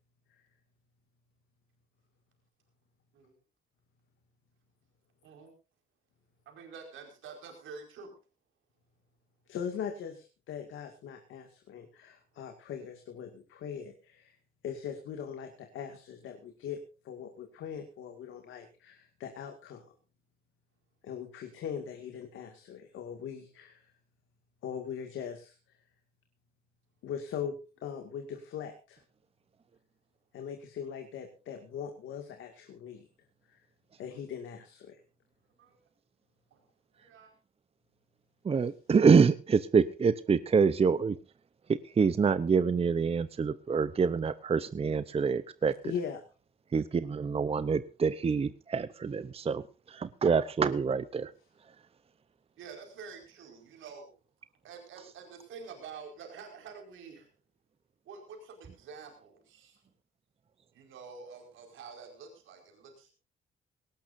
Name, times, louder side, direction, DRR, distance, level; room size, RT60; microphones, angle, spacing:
voice 1, 6.4-8.1 35.6-35.8 36.5-36.7 37.0-37.3 52.6-54.1 54.6-57.3 58.0-59.8 60.7-63.1, right 5 dB, 80° right, 3 dB, 4.9 m, -48 dB
voice 2, 9.5-14.4 14.6-19.9 21.0-23.9 24.6-25.8 27.0-27.6 27.8-29.0 30.3-33.1 33.5-33.6 34.0-35.0 45.8-46.2, left 7 dB, 80° left, 5 dB, 2.1 m, -40 dB
voice 3, 38.4-41.2 41.7-45.9 46.7-51.3 51.7-51.8, right 5 dB, 30° right, 14 dB, 0.7 m, -26 dB
18.5 x 18.0 x 2.6 m, 0.32 s
cardioid pair, 90°, 20 cm